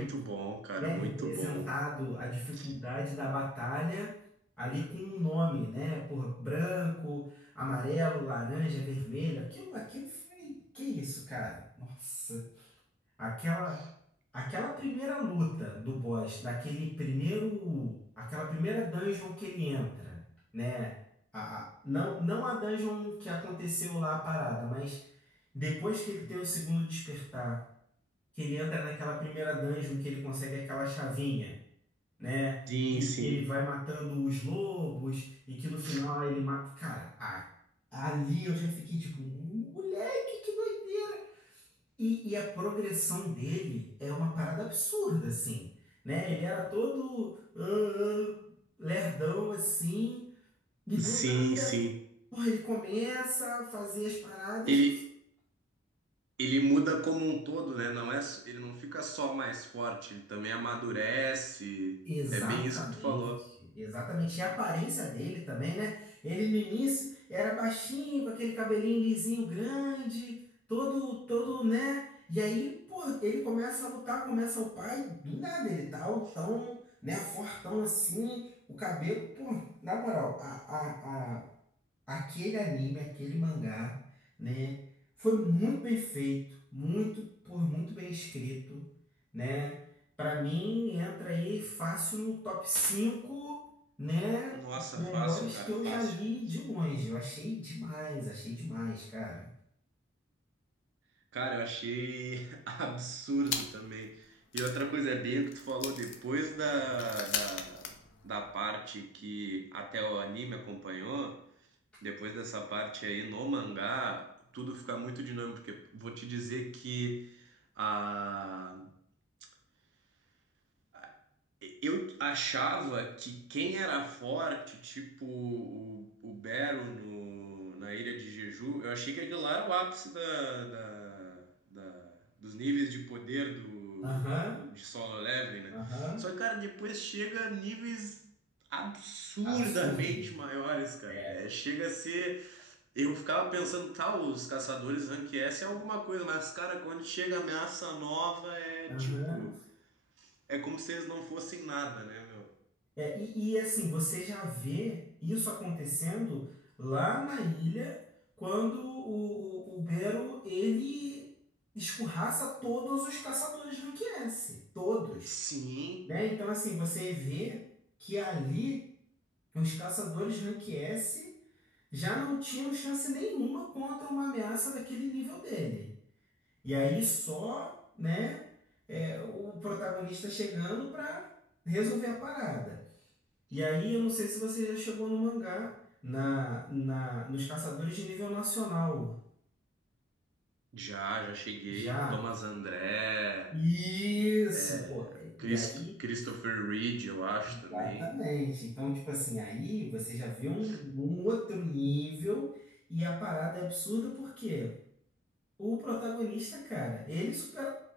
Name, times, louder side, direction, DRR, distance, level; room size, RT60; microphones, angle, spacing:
voice 1, 0.0-1.7 2.6-2.7 32.7-33.5 35.8-36.0 51.0-52.0 54.7-55.1 56.4-62.0 62.3-63.4 94.5-96.1 101.3-107.9 108.2-111.4 112.0-114.3 114.5-117.5 117.8-118.9 120.9-121.1 121.6-132.2 132.4-134.2 134.5-138.2 138.7-149.5 150.5-152.5 165.3-166.0 190.7-193.5 194.5-195.1 195.4-195.7 196.0-198.1 200.6-200.8, right 3 dB, 75° right, 4 dB, 0.4 m, -35 dB
voice 2, 0.8-4.2 4.6-12.7 13.2-13.8 14.3-20.2 20.5-21.0 21.3-25.0 25.5-27.6 28.3-31.6 32.2-32.6 32.9-37.5 37.9-41.6 42.0-45.7 46.0-48.4 48.8-50.2 50.9-51.7 52.3-54.8 62.1-63.3 63.7-81.4 82.1-84.0 84.4-84.8 85.2-86.4 86.7-88.9 89.3-89.8 90.2-93.6 94.0-99.5 134.0-134.6 135.7-136.3 139.4-140.1 141.1-141.3 148.9-149.6 153.0-156.5 156.8-158.0 158.4-161.3 161.7-165.3 166.1-167.7 168.0-168.8 169.5-171.3 171.9-175.9 176.6-178.4 178.9-181.3 181.7-182.8 183.5-185.7 186.0-189.1 191.7-192.2 193.5-195.9 197.5-204.7 205.6-207.7, left 1 dB, 5° left, -10 dB, 0.7 m, -35 dB
sound 1, 103.4-104.0 104.2-104.3 104.5-108.6, left 6 dB, 80° left, 0.4 m, -40 dB
4.3 x 2.3 x 2.6 m, 0.69 s
head